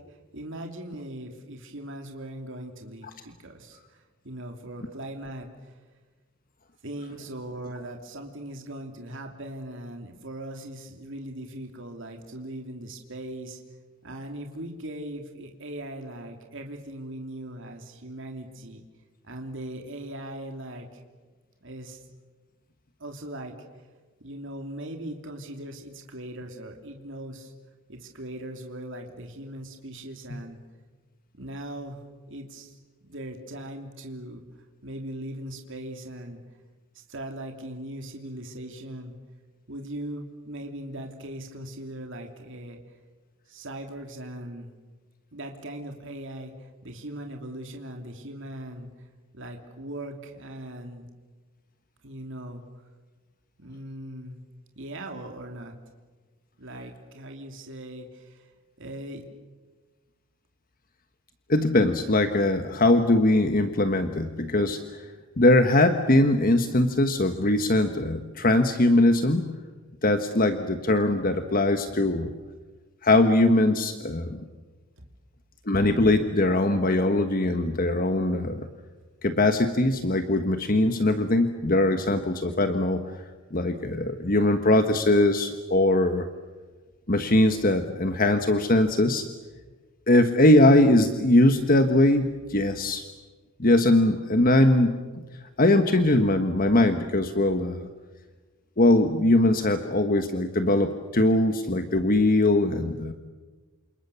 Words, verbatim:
Imagine if, if humans weren't going to live because, you know, for climate things or that something is going to happen, and for us it's really difficult like to live in the space. And if we gave A I like everything we knew as humanity, and the A I like is also like, you know, maybe it considers its creators, or it knows its creators were like the human species, and now it's their time to maybe live in space and start like a new civilization. Would you maybe in that case consider like a cyborgs and that kind of A I the human evolution and the human like work, and you know, mm, yeah, or, or not, like how you say, uh, It depends, like uh, how do we implement it? Because there have been instances of recent uh, transhumanism. That's like the term that applies to how humans uh, manipulate their own biology and their own uh, capacities, like with machines and everything. There are examples of, I don't know, like uh, human prostheses or machines that enhance our senses. If A I is used that way, yes, yes, and and I'm I am changing my, my mind because well, uh, well, humans have always like developed tools like the wheel and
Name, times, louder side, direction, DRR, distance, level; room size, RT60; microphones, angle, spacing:
voice 1, 0.1-5.8 6.8-13.6 14.0-18.8 19.2-21.0 21.6-22.0 23.0-23.5 24.2-27.5 27.9-30.6 31.3-32.0 32.3-34.4 34.8-36.4 36.9-39.1 39.7-43.0 43.5-44.7 45.3-49.1 49.3-51.1 52.0-52.8 53.6-54.4 54.8-55.7 56.6-58.5 58.8-59.3, right 1 dB, 60° right, 3 dB, 3.0 m, -39 dB
voice 2, 61.5-65.1 65.4-69.5 70.0-72.3 73.0-74.4 75.7-78.7 79.2-83.0 83.5-86.3 87.1-89.3 90.1-93.0 93.6-95.0 95.6-97.9 98.8-103.1, left 1 dB, 40° left, 8 dB, 1.4 m, -21 dB
29.0 x 27.5 x 7.1 m, 1.4 s
head